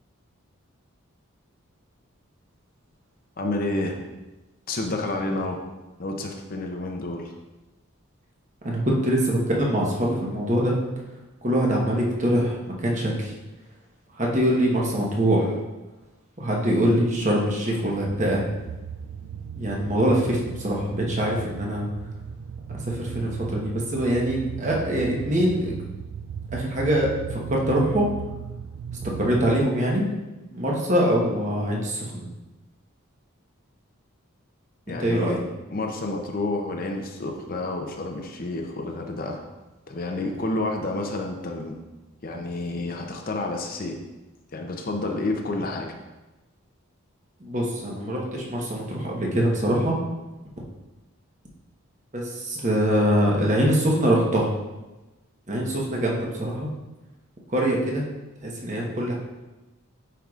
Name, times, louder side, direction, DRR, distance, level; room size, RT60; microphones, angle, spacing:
voice 1, 3.4-4.0 4.7-5.6 6.0-7.3 34.9-35.4 35.7-39.4 39.9-41.7 42.2-44.0 44.5-45.9, left 2 dB, 40° left, 2 dB, 0.6 m, -29 dB
voice 2, 8.6-10.8 11.4-13.4 14.1-15.6 16.4-18.4 19.6-21.9 22.7-25.7 26.5-28.1 28.9-30.1 30.5-32.3 34.9-35.4 47.4-50.0 52.1-54.5 55.5-56.7 57.5-58.1 58.4-59.1, equal, 35° right, -2 dB, 1.1 m, -23 dB
sound 1, 18.0-29.6, right 7 dB, 65° right, 0.3 m, -36 dB
9.1 x 4.7 x 2.4 m, 1.1 s
head